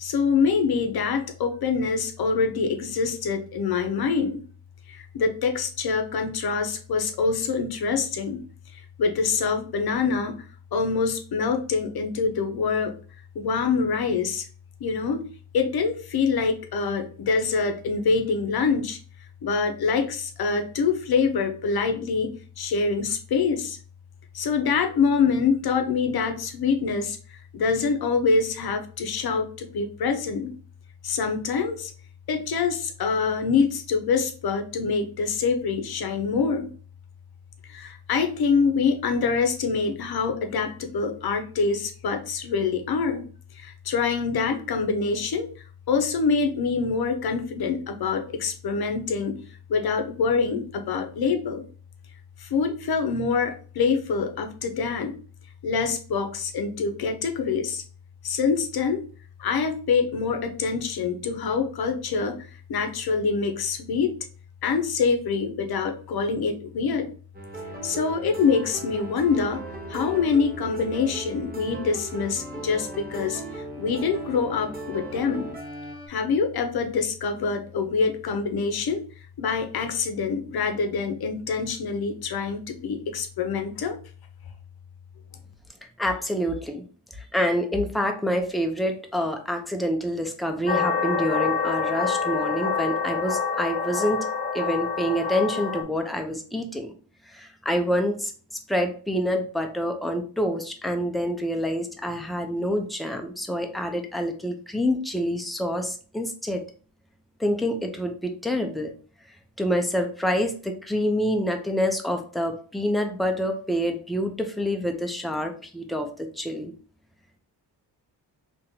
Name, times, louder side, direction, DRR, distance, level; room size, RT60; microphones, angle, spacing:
voice 1, 0.0-4.4 5.0-8.4 9.0-10.4 10.7-12.9 13.3-14.5 14.8-15.2 15.5-19.0 19.4-23.8 24.3-27.2 27.5-30.5 31.0-31.9 32.3-36.7 37.7-43.2 43.6-45.5 45.9-49.4 49.7-51.6 52.4-55.1 55.6-57.8 58.2-59.0 59.4-62.4 62.7-64.1 64.6-67.1 67.8-69.6 69.9-75.5 76.1-79.0 79.4-84.0, left 5 dB, 60° left, 6 dB, 0.7 m, -25 dB
Game music Time of action, 67.3-76.1, right 2 dB, 20° right, 0.8 m, -37 dB
voice 2, 86.0-86.8 87.1-94.3 94.5-96.9 97.3-98.3 98.7-106.6 107.4-108.9 109.6-116.7, equal, ahead, 4 dB, 0.4 m, -27 dB
sound 1, 90.7-95.8, left 5 dB, 20° left, 1.2 m, -26 dB
3.6 x 2.9 x 2.7 m, 0.40 s
wide cardioid pair, 120°, 42 cm